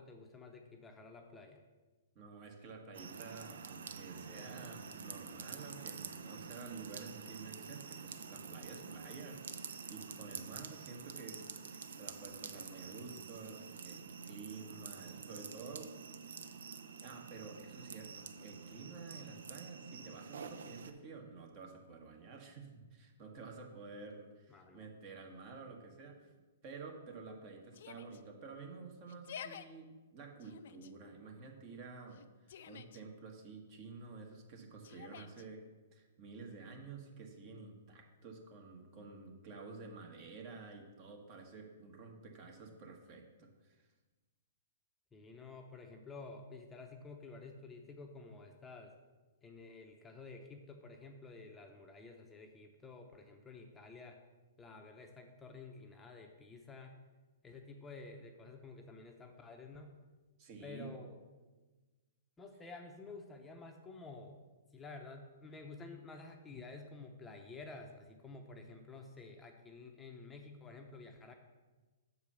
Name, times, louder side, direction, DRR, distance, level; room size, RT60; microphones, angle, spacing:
voice 1, 0.0-1.6 24.5-24.9 45.1-48.9 49.4-54.2 54.6-56.9 57.4-59.9 60.6-61.2 62.4-64.4 64.7-71.3, left 3 dB, 15° left, 3 dB, 0.7 m, -51 dB
voice 2, 2.1-11.4 11.7-15.9 17.0-26.3 26.6-35.6 35.9-43.9 60.4-60.9, right 4 dB, 40° right, 3 dB, 1.4 m, -51 dB
sound 1, 2.9-20.9, right 6 dB, 70° right, 0.6 m, -48 dB
Yell, 27.7-28.2 29.1-29.7 30.4-30.9 32.1-33.0 34.8-35.4, left 8 dB, 60° left, 0.4 m, -50 dB
6.8 x 4.8 x 6.8 m, 1.2 s
hypercardioid pair, 125°, 0 cm